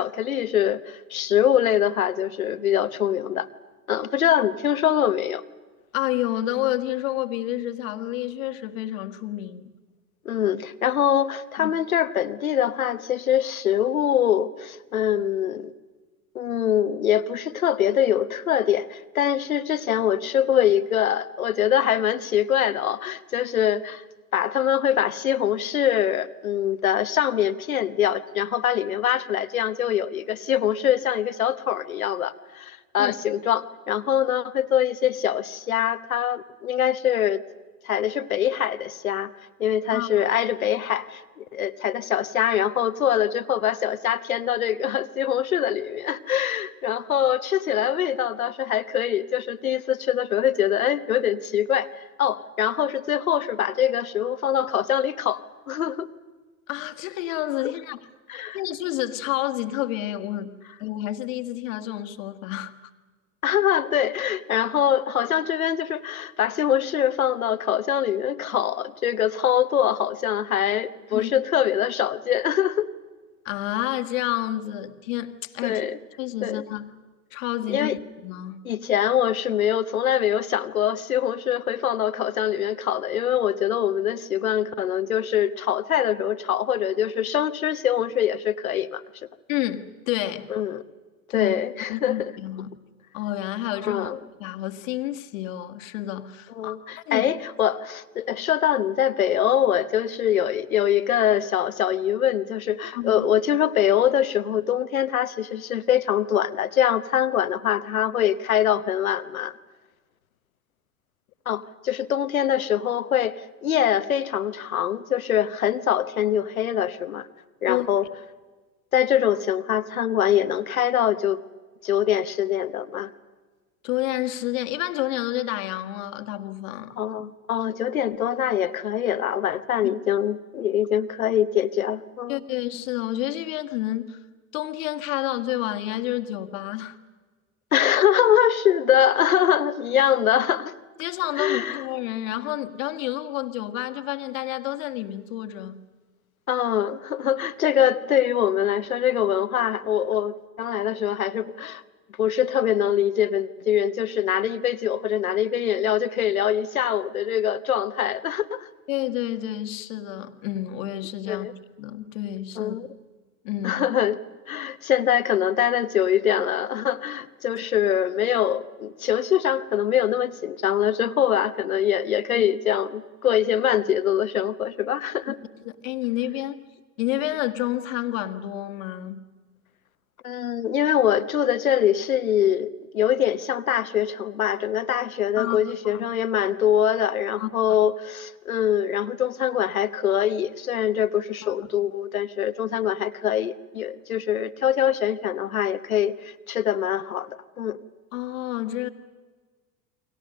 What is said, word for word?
肯定是食物类的话就是比较出名的。嗯，不知道你听说过没有？啊，有的，我有听说过比利时巧克力，确实非常出名。嗯，然后他们这儿本地的话，其实食物，嗯嗯，也不是特别的有特点，但是之前我吃过一个，我觉得还蛮奇怪的哦，就是把他们会把西红柿嗯的上面片掉，然后把里面挖出来，这样就有一个西红柿像一个小桶一样的呃、嗯、形状，然后呢会做一些小虾，它应该是采的是北海的虾，因为它是挨着北海，呃，采的小虾，然后做了之后把小虾添到这个西红柿的里面，然后吃起来味道倒是还可以，就是第一次吃的时候会觉得哎有点奇怪哦，然后是最后是把这个食物放到烤箱里烤。啊，这个样子，天哪，这个确实超级特别，我我还是第一次听到这种说法。啊，对，然后好像这边就是把西红柿放到烤箱里面烤，这个操作好像还不是特别的少见。啊，这样子，天，哎，对，确实真的超级因为以前我是没有，从来没有想过西红柿会放到烤箱里面烤的，因为我觉得我们的习惯可能就是炒菜的时候炒，或者就是生吃西红柿也是可以嘛，是吧？嗯，对，嗯，对。哦，原来还有这种法，好新奇哦！是的，嗯，哎，我说到你在北欧，我就是有有一个小小疑问，就是呃，我听说北欧的时候冬天它其实是非常短的，这样餐馆的话它会开到很晚吗？哦，就是冬天的时候会夜非常长，就是很早天就黑了，是吗？然后在这种情况，餐馆也能开到就九点十点的吗？九点十点，一般九点多就打烊了，大部分。哦哦，九点多那也可以了，晚饭已经已经可以解决了。嗯、对对，是的，我觉得这边可能冬天开到最晚的应该就是酒吧。是的，一样的。街上都很多人，然后然后你路过酒吧，就发现大家都在里面坐着。嗯，这个对于我们来说，这个文化，我我刚来的时候还是不是特别能理解本地人，就是拿着一杯酒或者拿着一杯饮料就可以聊一下午的这个状态的。对对对，是的，嗯，我也是这样觉得，对，是的，嗯。嗯现在可能待的久一点了，就是没有情绪上可能没有那么紧张了，之后吧，可能也也可以这样过一些慢节奏的生活，是吧？哎，你那边你那边的中餐馆多吗？嗯，因为我住的这里是以有点像大学城吧，整个大学的国际学生也蛮多的，然后嗯，然后中餐馆还可以，虽然这不是首都，但是中餐馆还可以，也就是挑挑选选的话，也可以吃的蛮好的，嗯。哦，这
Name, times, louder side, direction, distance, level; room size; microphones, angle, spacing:
voice 1, 0.0-3.5 3.9-5.4 10.2-15.7 16.3-24.0 24.3-37.4 37.8-39.3 39.6-56.1 58.3-58.6 63.4-72.9 75.6-76.0 76.4-76.6 77.7-78.0 78.6-89.0 90.5-90.8 91.3-92.3 93.8-94.2 96.6-109.5 111.5-117.3 117.6-118.1 118.9-121.4 121.8-123.1 127.0-132.4 137.7-140.7 141.4-141.8 146.5-151.8 152.2-158.7 161.3-161.5 162.6-162.9 163.6-164.2 164.5-175.4 180.2-197.8, left 10 dB, 90° left, 1.0 m, -23 dB
voice 2, 5.9-9.7 11.6-11.7 33.0-33.1 39.9-40.3 56.7-58.0 58.5-60.5 60.8-62.7 71.1-71.3 73.5-75.8 76.2-76.9 77.3-78.0 78.2-78.6 89.5-90.5 91.3-91.5 91.9-92.7 93.1-94.1 94.4-96.8 97.1-97.3 102.9-103.3 117.7-117.9 123.8-127.0 129.8-130.0 132.3-134.2 134.5-137.0 141.0-145.8 158.9-161.5 161.8-162.8 163.4-163.8 172.3-172.4 175.3-175.4 175.8-176.6 177.0-179.2 185.4-185.6 185.8-186.1 187.4-187.5 191.4-191.5 191.8-191.9 198.1-198.9, left 14 dB, 70° left, 1.7 m, -29 dB
30.0 x 23.5 x 6.6 m
hypercardioid pair, 80°, 41 cm